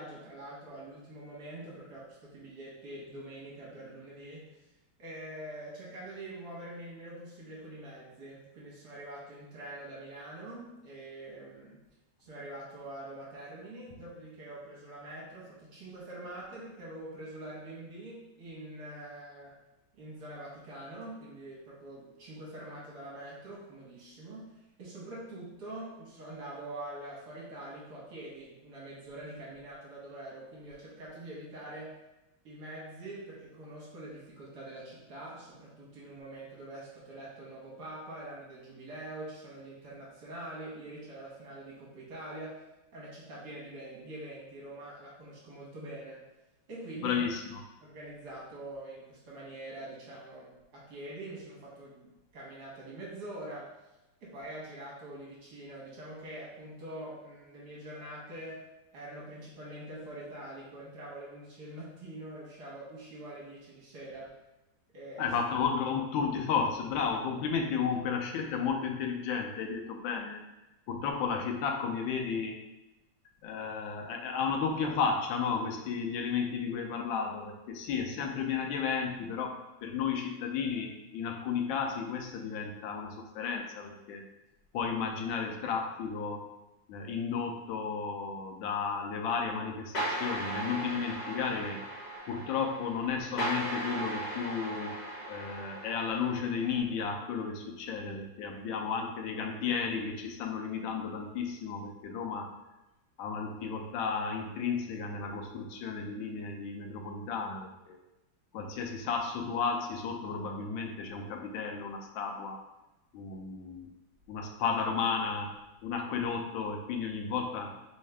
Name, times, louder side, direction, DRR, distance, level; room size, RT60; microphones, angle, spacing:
voice 1, 0.0-4.6 5.0-11.8 12.2-19.6 19.9-31.9 32.4-42.6 42.9-46.2 46.7-47.3 47.8-53.8 54.2-58.6 58.9-64.3 64.9-65.4, right 1 dB, 60° right, -5 dB, 1.5 m, -44 dB
voice 2, 47.0-47.6 65.2-70.4 70.9-72.6 73.4-84.2 84.7-86.4 86.9-91.8 92.3-94.9 95.3-102.5 103.2-108.0 108.5-112.6 113.1-113.9 114.3-115.5 115.8-117.7, left 6 dB, 75° left, 3 dB, 1.3 m, -33 dB
sound 1, 89.9-96.8, right 1 dB, 55° left, 1.7 m, -37 dB
3.6 x 3.1 x 3.3 m, 0.98 s
omnidirectional pair, 2.2 m